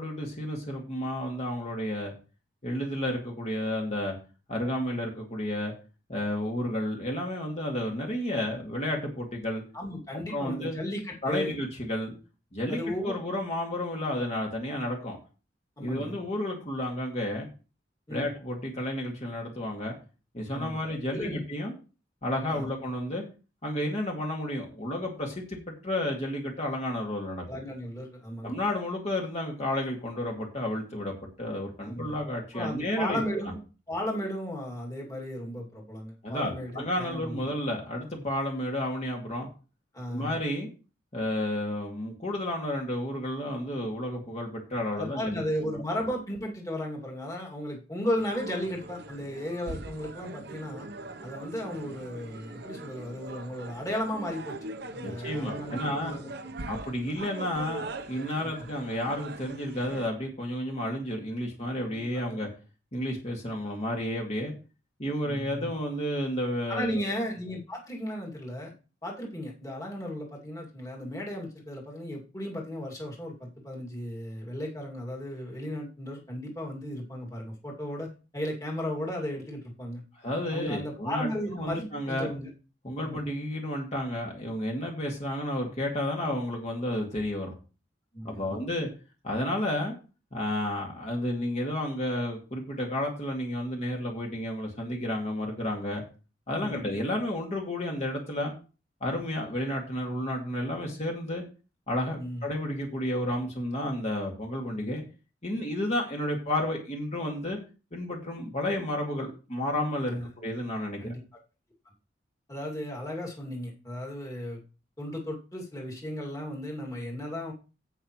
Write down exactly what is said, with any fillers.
அவங்கள்ட்ட சீரும் சிறப்புமா வந்து அவங்களுடைய எளிதில இருக்கக்கூடிய அந்த அருகாமையில இருக்கக்கூடிய அ ஊர்கள் எல்லாமே வந்து அத நெறைய விளையாட்டு போட்டிகள், ஆமா. அப்புறம் கண்டிப்பா. அந்த வந்து ஜல்லிக்கட்டு. கலை நிகழ்ச்சிகள், அது ஜல்லிக்கட்டு ஒரு ஒவ்வொரு புறம் மாபெரும் விழா அது ந தனியா நடக்கும். இது ஆமாங்க. வந்து ஊர்களுக்குள்ள அங்கங்க விளையாட்டு ம். போட்டி, கலை நிகழ்ச்சிகள் நடத்துவாங்க. நீ சொன்ன ஆமா. மாரி இதுலங்க ஜல்லிக்கட்டையும் அழகா ஆ. உள்ள கொண்டு வந்து, அங்க என்னென்ன பண்ண முடியும்? உலக பிரசித்தி பெற்ற ஜல்லிக்கட்டு அலங்காநல்லூர்ல நடக்குது. அலங்காநல்லூர். ஆமாங்க. தமிழ்நாடு முழுக்க இருந்து அங்க காளைகள் கொண்டு வரப்பட்டு, அவிழ்த்து விடப்பட்டு, அது ஒரு ஆமா. கண்கொள்ளா காட்சியா அப்புறம் அந்த நேரலையில பாலமேடும் தான். பாலமேடும் அதே மாரி ரொம்ப பிரபலங்க. அதான் பாலமேடு, அலங்காநல்லூர் தேனாம்பேடு. முதல்ல, அடுத்து பாலமேடு, அவனியாபுரம் ஆ. இந்த மாரி அ கூடுதலான ரெண்டு ஊர்கள்ல வந்து உலக புகழ் பெற்ற அத அளவுல தான் பாருங்க. அது ஜல்லிக்கட்டு ஒரு நடக்கும். மரபா பின்பற்றிட்டு வராங்க பாருங்க. அதான் அவங்களுக்கு பொங்கல்னாவே ஜல்லிக்கட்டு தான். அந்த ஏரியால இருக்கவங்களுக்கெல்லாம் பார்த்தீங்கன்னா, அத வந்து அவங்க ஒரு எப்படி சொல்றது? அது ஒரு அவங்களோட அடையாளமா மாறி போச்சு. அந்த நிச்சயமா. ஏன்னா, அப்படி இல்லன்னா, இந்நேரத்துக்கு அங்க யாருக்கும் தெரிஞ்சிருக்காது. அது அப்படியே கொஞ்சம் கொஞ்சமா அழிஞ்சிரும். இங்கிலீஷ் மாரி அப்படியே அவங்க இங்கிலீஷ் பேசுறவங்கள மாரியே அப்படியே, இவங்க ம். எதுவும் வந்து இந்த ஆனா நீங்க நீங்க பார்த்திருக்கீங்களான்னு எனக்கு தெரியல. பார்த்திருப்பீங்க. இந்த அலங்காநல்லூர்ல பார்த்தீங்கன்னா வச்சுக்கங்களேன், அந்த மேடை அமைச்சிருக்கிறதுல பார்த்தீங்கன்னா, எப்படியும் பார்த்தீங்கன்னா, வருஷம் வருஷம் ஒரு பத்து, பதினைந்து வெள்ளைக்காரங்க, அதாவது வெளிநாட்டினர் கண்டிப்பா வந்து இருப்பாங்க பாருங்க. ஃபோட்டோவோட, கையில கேமராவோட அத எடுத்துக்கிட்டு இருப்பாங்க. அதாவது அவங்க அந்த பாரம்பரியத்த தமிழ்நாட்டுக்குன்னு மதிக்க வந்துட்டாங்க. தெரிஞ்சவங்க. பொங்கல் ம். பண்டிகைக்குன்னு வந்துட்டாங்க. இவங்க என்ன பேசுறாங்கன்னு அவர் கேட்டா தானே அவங்களுக்கு வந்து அது தெரிய வரும். அப்ப ஆமாங்க. வந்து அதனால அ அது நீங்க ஏதோ அங்க குறிப்பிட்ட காலத்துல நீங்க வந்து நேர்ல போயிட்டீங்க, உங்கள சந்திக்கிறாங்க, மறுக்கிறாங்க. அதெல்லாம் ம். கிடையாது. எல்லாருமே ஒன்று கூடி அந்த இடத்துல அருமையா வெளிநாட்டினர், உள்நாட்டினர் எல்லாமே சேர்ந்து அழகா ம். கடைபிடிக்கக்கூடிய ஒரு அம்சம் தான் அந்த பொங்கல் பண்டிகை. இன் இதுதான் என்னுடைய பார்வை. இன்றும் வந்து பின்பற்றும் பழைய மரபுகள் மாறாமல் அ. இருக்கக்கூடியதுன்னு நான் நினைக்கிறேன். கண்டிப்பா, கண்டிப்பா. அதாவது அழகா சொன்னீங்க. அதாவது தொன்று தொட்டு சில விஷயங்கள்லாம் வந்து நம்ம என்னதான்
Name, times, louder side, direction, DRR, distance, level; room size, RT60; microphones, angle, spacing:
voice 1, 0.0-2.1 2.6-4.2 4.5-5.7 6.1-9.6 10.1-10.8 11.2-12.2 12.5-15.2 15.8-17.5 18.1-19.9 20.3-21.7 22.2-23.2 23.6-27.4 28.4-33.2 33.5-33.6 36.2-39.5 40.1-40.7 41.1-45.4 55.0-56.1 56.7-62.5 62.9-64.5 65.0-67.0 80.2-82.3 82.8-87.5 88.2-88.9 89.2-89.9 90.3-96.0 96.5-98.5 99.0-101.4 101.9-105.0 105.4-107.6 107.9-111.1, left 1 dB, 40° left, -1 dB, 2.3 m, -31 dB
voice 2, 9.7-11.5 12.7-13.2 15.8-16.2 18.1-18.3 20.5-21.4 22.5-22.7 27.5-28.5 31.8-32.2 32.5-33.6 33.9-37.4 39.9-40.4 44.9-50.9 51.2-54.5 54.9-56.3 56.6-56.7 58.4-58.5 62.1-62.4 65.2-65.7 66.7-68.7 69.0-78.1 78.3-80.0 80.5-82.5 83.0-83.2 88.1-88.6 96.6-96.8 102.2-102.4 110.1-110.3 111.0-111.2 112.5-114.6 115.0-117.5, equal, 20° left, -2 dB, 2.5 m, -35 dB
sound 1, 48.2-60.1, right 2 dB, 65° right, 0.9 m, -41 dB
16.5 x 5.7 x 3.2 m, 0.33 s
head